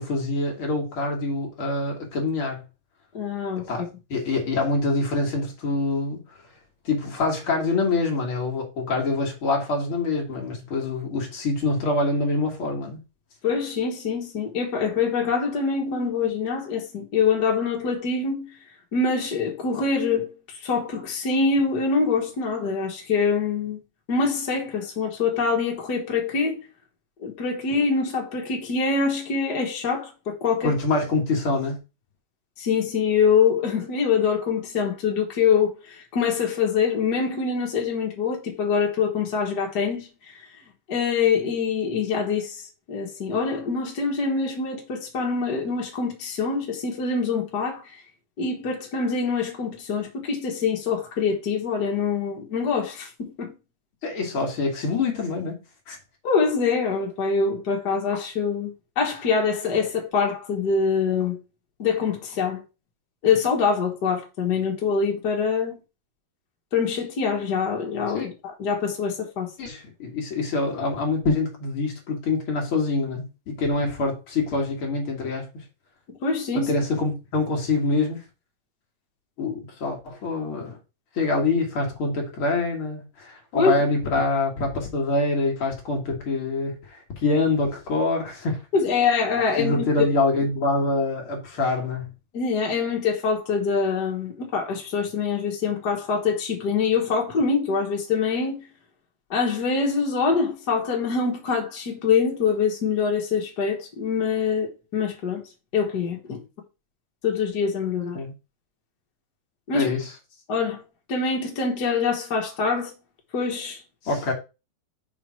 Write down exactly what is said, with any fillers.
fazia era o cardio a, a caminhar. Ah, Epá, e, e- e há muita diferença entre tu, tipo, fazes cardio na mesma, né? O, o cardiovascular fazes na mesma, mas depois o- os tecidos não trabalham da mesma forma, né? Pois, sim, sim, sim. Eu, pa- eu, para ir para casa, eu também, quando vou ao ginásio, é assim, eu andava no atletismo, mas eh, correr só porque sim, eu, eu não gosto nada. Acho que é um- uma seca. Se uma pessoa está ali a correr para quê? Para quê e não sabe para quê que é, acho que é, é chato para qualquer. Curtes mais competição, né? Sim, sim, eu, eu adoro competição. Tudo o que eu começo a fazer, mesmo que eu ainda não seja muito boa, tipo agora estou a começar a jogar ténis. Eh, e, e já disse assim: olha, nós temos é mesmo é de participar numa, numas competições, assim fazemos um par e participamos aí numas competições, porque isto assim só recreativo, olha, não, não gosto. É, e só assim é que se evolui também, né? Pois é, olha, pá, eu por acaso acho, acho piada essa, essa parte de, da competição. Eh, Saudável, claro, também não estou ali para, para me chatear, já, já, Sim. já passou essa fase. Isso, isso, isso é- há, há muita gente que desiste porque tem que treinar sozinho, né? E quem não é forte psicologicamente, entre aspas, Pois sim, para ter sim. essa competição consigo mesmo, o pessoal pô, chega ali, faz de conta que treina, ou Pois, vai ali para, para a passadeira e faz de conta que, que anda ou que corre. pois é, é, é Precisa ter ali alguém do lado a, a puxar, né? É, é muita falta de. Opá, as pessoas também às vezes têm um bocado de falta de disciplina e eu falo por mim, que eu às vezes também, às vezes, olha, falta-me um bocado de disciplina, estou a ver se melhora esse aspecto, mas, mas pronto, é o que é. Todos os dias a melhorar. É, Mas, é isso. olha, também entretanto já, já se faz tarde, depois Ok.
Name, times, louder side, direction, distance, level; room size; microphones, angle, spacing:
voice 1, 0.0-2.6 3.7-6.4 6.8-13.0 30.6-31.8 54.0-55.6 55.9-56.0 68.1-68.3 69.6-75.6 76.5-78.2 79.4-80.8 81.1-88.6 89.6-92.1 108.1-108.3 109.7-110.0 114.0-114.3, left 3 dB, 45° left, 2.0 m, -25 dB
voice 2, 3.1-3.9 13.4-18.5 18.9-23.8 24.1-26.6 27.2-30.7 32.6-40.4 40.9-47.8 48.4-53.5 56.2-61.4 61.8-62.6 63.2-65.8 66.7-68.3 68.6-69.5 76.2-76.7 83.5-83.7 88.7-90.1 92.3-98.6 99.3-105.4 105.7-106.4 107.2-108.2 109.7-109.9 110.5-110.8 111.1-112.9 113.3-113.8, left 5 dB, 65° left, 1.0 m, -24 dB
6.1 x 3.7 x 5.7 m
omnidirectional pair, 4.3 m